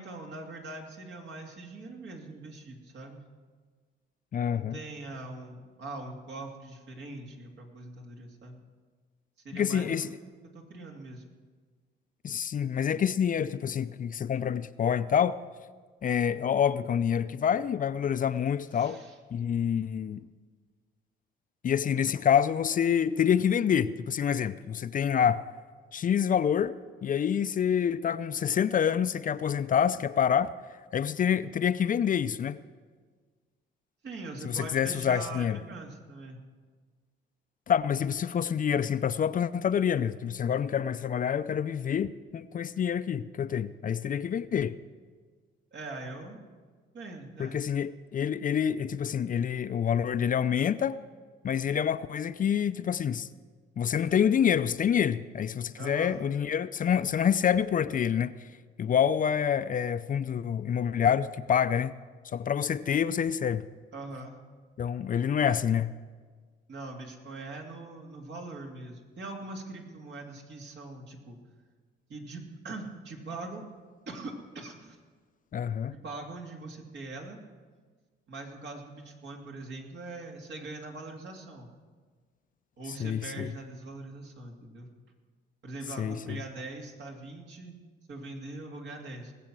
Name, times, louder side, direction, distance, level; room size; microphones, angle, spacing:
voice 1, 0.0-3.2 4.5-8.6 9.4-11.2 18.7-19.2 34.0-36.4 45.7-46.4 46.9-47.6 55.8-56.2 63.9-64.4 65.4-65.6 66.7-71.4 72.1-73.7 74.1-75.0 75.9-77.4 78.3-81.7 82.8-84.9 85.6-87.8 88.1-89.3, right 2 dB, 65° right, 2.6 m, -42 dB
voice 2, 4.3-4.8 9.5-10.1 12.2-15.4 16.0-19.0 19.3-20.2 21.6-25.4 25.9-26.8 27.0-30.5 30.9-32.6 34.4-35.6 37.7-44.8 47.4-51.0 51.4-53.3 53.8-58.3 58.8-61.9 62.2-63.7 64.8-65.9 75.5-75.9 83.0-83.5 86.0-86.4, left 8 dB, 45° left, 0.5 m, -27 dB
19.5 x 7.6 x 6.2 m
cardioid pair, 90°, 20 cm